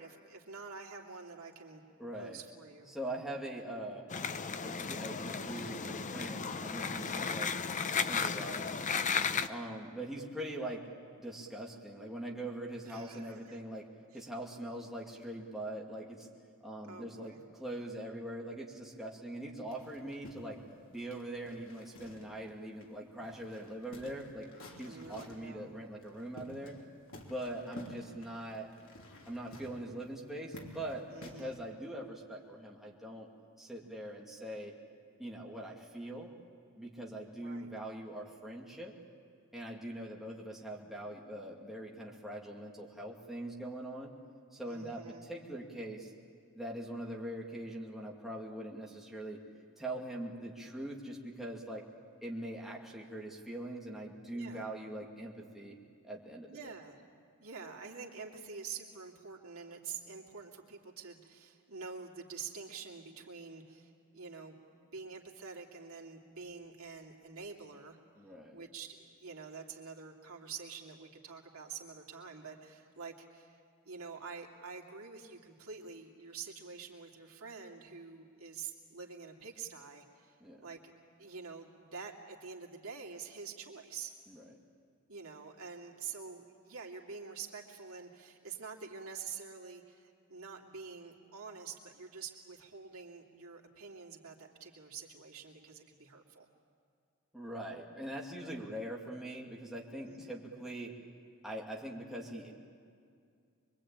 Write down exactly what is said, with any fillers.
If if not, I have one that I can Right. post for you. So I have a, uh, um, but he's pretty like disgusting. Like when I go over at his house and everything, like his house smells like straight butt. Like it's um, Oh there's boy. like clothes everywhere. Like it's disgusting. And he's offered me to like be over there and even like spend the night and even like crash over there and live over there. Like he's offered me to rent like a room out of there, but I'm just not. I'm not feeling his living space, but because I do have respect for him, I don't sit there and say, you know, what I feel because I do Right. value our friendship. And I do know that both of us have value, uh, very kind of fragile mental health things going on. So in that Mm-hmm. particular case, that is one of the rare occasions when I probably wouldn't necessarily tell him the truth just because like it may actually hurt his feelings. And I do Yeah. value like empathy at the end of the day. Yeah. Yeah. I think empathy is super important, and it's important for people to know the distinction between, you know, being empathetic and then being an enabler, Right. which, you know, that's another conversation that we could talk about some other time. But like, you know, I, I agree with you completely. Your situation with your friend who is living in a pigsty, Yeah. like, you know, that at the end of the day is his choice. Right. You know, and so yeah, you're being respectful, and it's not that you're necessarily not being honest, but you're just withholding your opinions about that particular situation because it could be hurtful. Right. And that's usually rare for me because I think typically I, I think because he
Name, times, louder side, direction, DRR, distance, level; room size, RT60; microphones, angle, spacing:
voice 1, 0.0-1.8 2.1-2.9 9.3-9.7 12.9-13.6 14.1-14.2 16.9-17.4 24.8-25.8 31.1-31.5 37.4-37.7 44.6-45.2 54.3-54.7 56.5-57.0 57.4-68.0 68.5-80.8 81.2-84.1 85.1-96.5 100.0-100.4, right 5 dB, 70° right, 0 dB, 2.7 m, -47 dB
voice 2, 2.0-2.4 2.9-4.1 4.6-7.5 8.0-8.8 9.5-10.9 11.2-13.9 14.1-16.3 16.6-20.6 20.9-24.5 24.8-26.8 27.1-28.7 29.3-33.3 33.6-34.7 35.2-36.3 36.8-38.9 39.5-44.1 44.5-46.1 46.5-49.4 49.8-51.8 52.2-55.8 56.0-56.7 68.2-68.6 80.4-80.6 84.3-84.5 97.3-100.9 101.4-102.5, right 1 dB, ahead, -3 dB, 2.3 m, -42 dB
sound 1, 4.1-9.5, left 5 dB, 35° left, 0.7 m, -34 dB
sound 2, 19.7-22.5 22.8-22.9 23.2-25.5 26.0-26.8 27.1-31.6, left 1 dB, 65° left, 3.2 m, -52 dB
24.0 x 24.0 x 8.8 m, 2.3 s
head